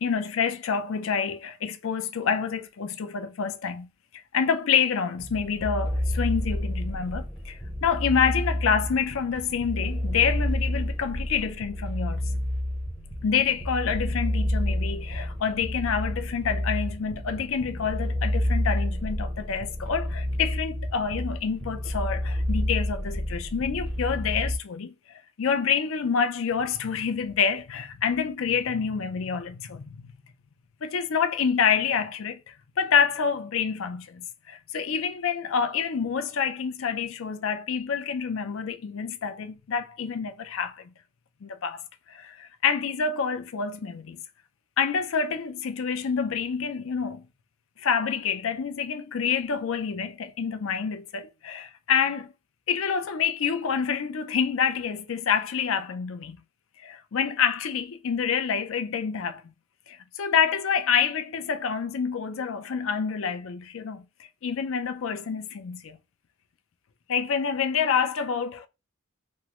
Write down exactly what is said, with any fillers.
you know fresh chalk which I exposed to I was exposed to for the first time. And the playgrounds, maybe the swings you can remember. Now imagine a classmate from the same day, their memory will be completely different from yours. They recall a different teacher maybe, or they can have a different ar- arrangement, or they can recall that a different arrangement of the desk, or different uh, you know inputs or details of the situation. When you hear their story, your brain will merge your story with their, and then create a new memory all its own, which is not entirely accurate, but that's how brain functions. So even when uh, even more striking studies shows that people can remember the events that they, that even never happened in the past, and these are called false memories. Under certain situation, the brain can you know fabricate. That means they can create the whole event in the mind itself, and it will also make you confident to think that yes, this actually happened to me, when actually in the real life it didn't happen. So that is why eyewitness accounts and codes are often unreliable, you know, even when the person is sincere. Like when they, when they're asked about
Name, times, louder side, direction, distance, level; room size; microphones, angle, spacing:
voice 1, 0.0-3.9 4.3-12.2 13.2-30.1 30.8-40.9 41.4-41.8 42.1-44.2 44.8-47.3 47.8-52.3 52.7-56.4 56.8-59.4 59.9-64.0 64.4-66.0 67.1-68.7, left 6 dB, 65° left, 0.5 m, -27 dB
sound 1, 5.2-24.6, left 1 dB, ahead, 0.6 m, -29 dB
3.5 x 2.1 x 2.9 m
head